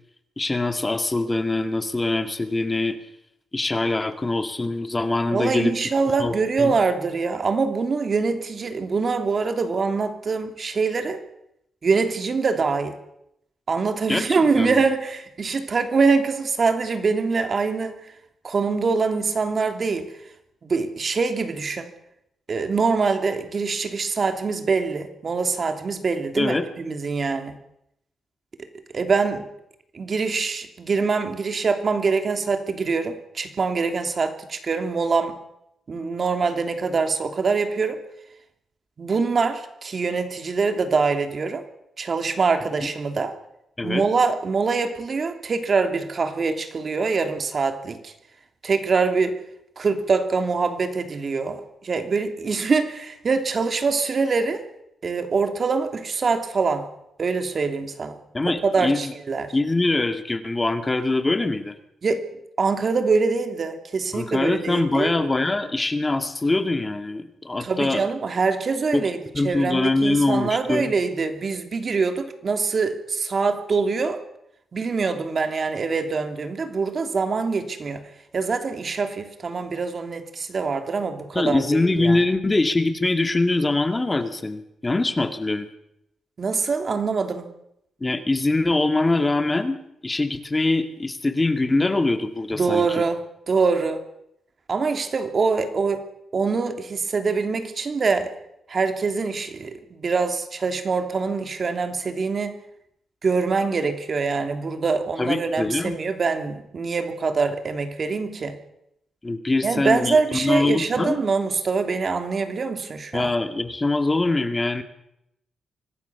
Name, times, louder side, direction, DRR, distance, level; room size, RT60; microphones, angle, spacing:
voice 1, 0.4-3.0 3.5-5.9 6.2-6.7 14.1-14.8 26.4-26.7 43.8-44.1 58.3-59.1 59.5-61.8 64.1-68.0 68.9-70.9 81.3-85.7 88.0-89.8 90.0-93.0 105.2-106.0 109.2-111.2 113.1-114.8, left 2 dB, 20° left, 8 dB, 2.1 m, -23 dB
voice 2, 5.3-11.2 11.8-12.9 13.7-18.0 18.4-20.1 20.6-21.9 22.5-27.5 28.9-29.5 29.9-35.3 35.9-38.0 39.0-41.6 42.0-43.3 43.8-48.1 48.6-49.3 49.8-54.6 55.0-56.8 57.2-58.2 58.5-59.5 62.0-62.2 62.6-65.1 67.6-69.2 69.4-74.2 74.7-78.0 78.3-82.2 86.4-87.5 92.5-93.2 93.5-94.0 94.7-96.0 96.3-98.3 98.7-102.6 103.2-108.5 109.6-113.3, right 4 dB, 45° right, 7 dB, 2.9 m, -24 dB
25.0 x 18.0 x 7.0 m, 0.81 s
cardioid pair, 95°, 0 cm